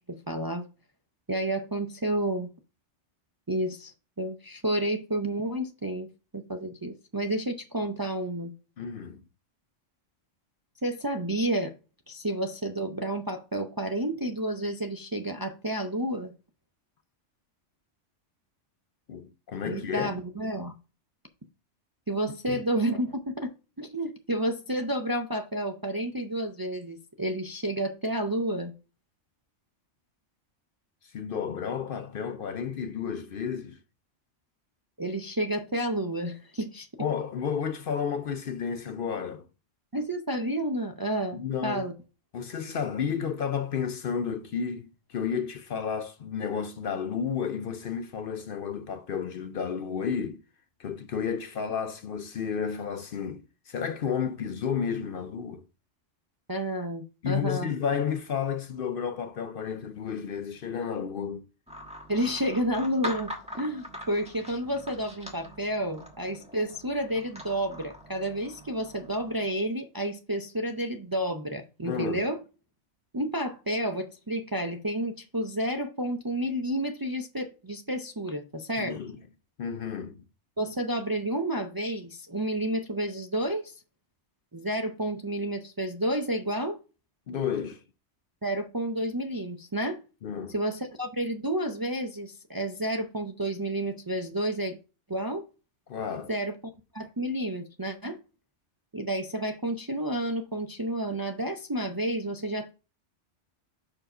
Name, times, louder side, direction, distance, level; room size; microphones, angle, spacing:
voice 1, 0.3-0.6 1.3-2.5 3.5-8.5 10.8-11.7 12.1-16.3 19.6-20.7 22.1-23.5 23.8-28.7 35.0-36.9 39.9-41.9 56.5-57.7 62.1-72.4 73.1-79.0 80.6-83.7 84.5-86.8 88.4-90.0 90.5-94.8 95.1-95.4 96.3-98.2 98.9-102.7, right 1 dB, 30° right, 0.4 m, -30 dB
voice 2, 8.8-9.2 19.1-20.1 22.5-22.6 31.1-33.8 37.0-39.5 41.3-41.9 42.3-50.4 50.8-55.6 57.2-61.4 71.8-72.2 78.8-79.2 79.6-80.2 87.3-87.8 90.2-90.5 95.9-96.3, left 7 dB, 60° left, 0.7 m, -32 dB
sound 1, 61.7-69.5, left 1 dB, 5° right, 1.2 m, -43 dB
5.6 x 4.6 x 4.9 m
omnidirectional pair, 1.2 m